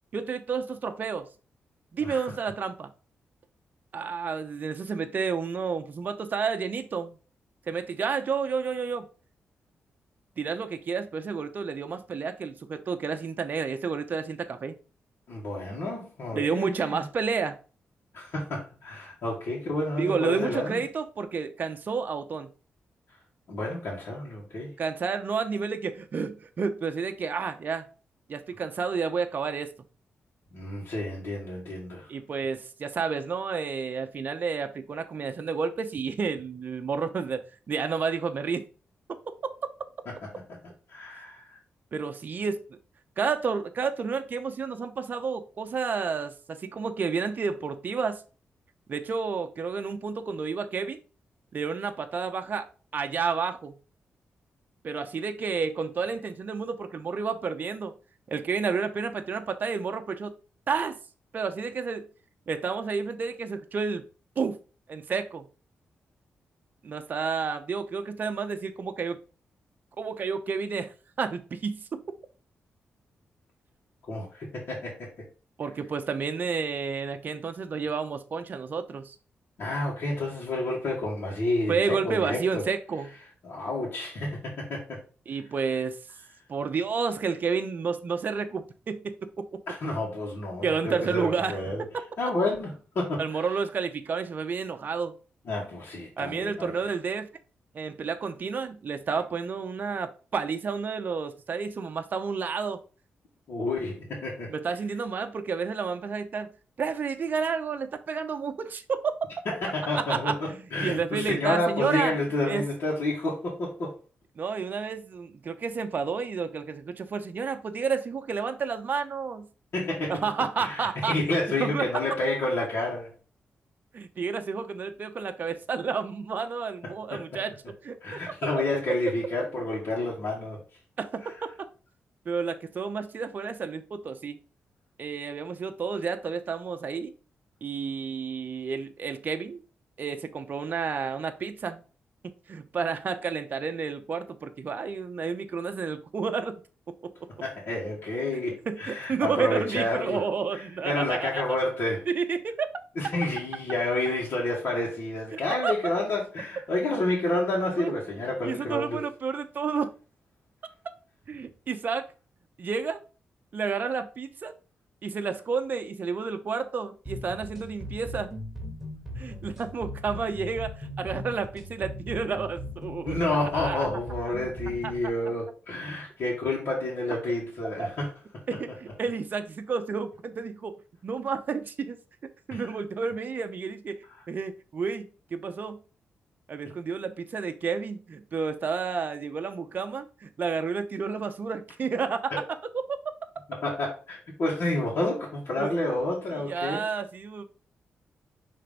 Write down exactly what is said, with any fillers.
Yo te doy todos estos trofeos. Dime dónde está la trampa. Ah, en eso se mete uno, pues un vato está llenito. Se mete, ya, yo, yo, yo, yo, yo. Tiras lo que quieras, pero ese gorrito le dio más pelea que el sujeto que era cinta negra y este gorrito era cinta café. Bueno, Le dio ok. mucha más pelea. Ok, qué bueno, no Digo, me le doy parece mucho grande. crédito porque cansó a Otón. Bueno, cansable, ok. Cansar no al nivel de que, pero sí de que, ah, ya, ya estoy cansado y ya voy a acabar esto. Mm, sí, entiendo, entiendo. Y pues, ya sabes, ¿no? Eh, al final le aplicó una combinación de golpes y el, el morro de- ya nomás dijo, me río. Pero sí, es, cada, tor- cada torneo al que hemos ido nos han pasado cosas así como que bien antideportivas. De hecho, creo que en un punto cuando iba Kevin, le dieron una patada baja allá abajo. Pero así de que con toda la intención del mundo porque el morro iba perdiendo. El Kevin abrió la pierna para tirar una patada y el morro aprovechó ¡tas! Pero así de que se, estábamos ahí frente de que se escuchó el ¡puf! En seco. No está, digo, creo que está de más decir cómo cayó, cómo cayó Kevin al piso. ¿Cómo? Porque pues también eh, en aquel entonces no llevábamos poncha nosotros. Ah, ok, entonces fue el golpe con así en Fue seco, golpe vacío en directo. seco. Ouch. Y pues, por Dios, que el Kevin no, no se recuperó. No, pues no, Quedó no en creo que tercer se lugar. recupere. Ah, bueno. Al morro lo descalificaron y se fue bien enojado. Ah, pues sí, A mí en el también, ¿para torneo del qué? D F, en pelea continua, le estaba poniendo una paliza a uno de los que estaba ahí y su mamá estaba a un lado. Uy. Me estaba sintiendo mal porque a veces la mamá empezaba a gritar, referee, digan algo, le estás pegando mucho. Y el referee le gritaba, Señora, pues díganle señora, usted dónde es... está su hijo. No, y una vez mm, creo que se enfadó y lo que, lo que se escuchó fue, señora, pues dígale a su hijo que levante las manos. Y a su hijo que no le pegue con la cara. Dígale a su hijo que no le pegue con la cabeza la mano al, mu- al muchacho. Lo voy a descalificar por golpear las manos. Pero la que estuvo más chida fue la de San Luis Potosí. Eh, habíamos ido todos ya, todavía estábamos ahí. Y el, el Kevin eh, se compró una, una pizza para calentar en el cuarto porque dijo, ay, un- hay un microondas en el cuarto. Ok. No era un Aprovechar. Era la caja microondas. fuerte. Sí, ya he oído historias parecidas. ¿Qué microondas? Oiga, su microondas no sirve, señora, Y ¿cuál eso no fue microondas? lo peor de todo. Isaac llega, le agarra la pizza y se la esconde y salimos del cuarto y estaban haciendo limpieza. La mucama llega, agarra la pizza y la tira a la basura. No, pobrecillo. ¿Qué culpa tiene la pizza? El Isaac se cuando se dio cuenta dijo, no manches. Me volteó a verme y a Miguel y dije, eh, güey, ¿qué pasó? Había escondido la pizza de Kevin, pero estaba, llegó la mucama, la agarró y la tiró a la basura. ¿Qué hago? Pues ni modo, Pues comprarle otra, ¿o qué? ya, así,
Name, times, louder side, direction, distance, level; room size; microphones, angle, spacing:
voice 1, 0.1-1.3 1.9-2.9 3.9-7.1 7.7-9.1 10.4-14.7 16.3-17.6 20.0-22.5 24.8-27.9 28.3-29.7 32.1-37.4 37.7-38.6 39.3-39.5 41.9-42.6 43.2-48.2 48.9-51.0 51.5-52.7 52.9-53.8 54.8-57.9 58.3-60.3 60.7-61.0 61.3-62.1 62.5-64.0 64.4-64.6 64.9-65.5 66.8-69.2 70.0-72.0 75.6-79.1 81.7-83.2 85.3-86.0 86.5-89.4 90.6-91.6 91.9-92.0 93.2-95.1 96.2-97.3 97.7-102.8 104.5-106.5 106.8-109.3 110.0-112.1 112.4-112.6 114.4-119.5 120.1-121.2 121.6-121.9 123.9-127.5 127.8-128.0 131.0-131.7 132.3-134.4 135.0-137.1 137.6-139.6 140.0-141.8 142.5-146.6 147.0-147.1 148.7-151.4 152.1-152.8 155.3-155.9 157.8-157.9 158.4-159.9 161.3-162.1 162.6-163.0 163.5-164.5 165.0-168.3 169.2-173.2 173.5-173.9 174.8-174.9 178.5-180.7 181.0-182.0 182.5-184.0 184.3-185.8 186.5-192.3 192.9-193.0 195.6-195.7 196.5-197.4, right 5 dB, 45° right, 0.7 m, -30 dB
voice 2, 15.3-17.0 18.1-20.8 23.5-24.7 30.5-32.1 40.2-40.4 40.9-41.6 74.1-75.3 79.6-82.6 83.4-85.0 89.7-91.8 92.2-93.5 95.5-96.8 103.5-104.5 109.5-110.3 110.7-113.9 119.7-120.1 120.6-123.1 127.1-127.2 128.0-130.6 131.2-131.3 147.4-150.2 150.5-152.1 153.0-159.0 173.0-178.1 182.5-182.7 192.3-192.4 193.5-196.8, left 2 dB, 65° left, 1.9 m, -30 dB
sound 1, 167.1-175.1, left 1 dB, 5° right, 1.5 m, -39 dB
5.6 x 3.4 x 5.1 m
cardioid pair, 120°, 4 cm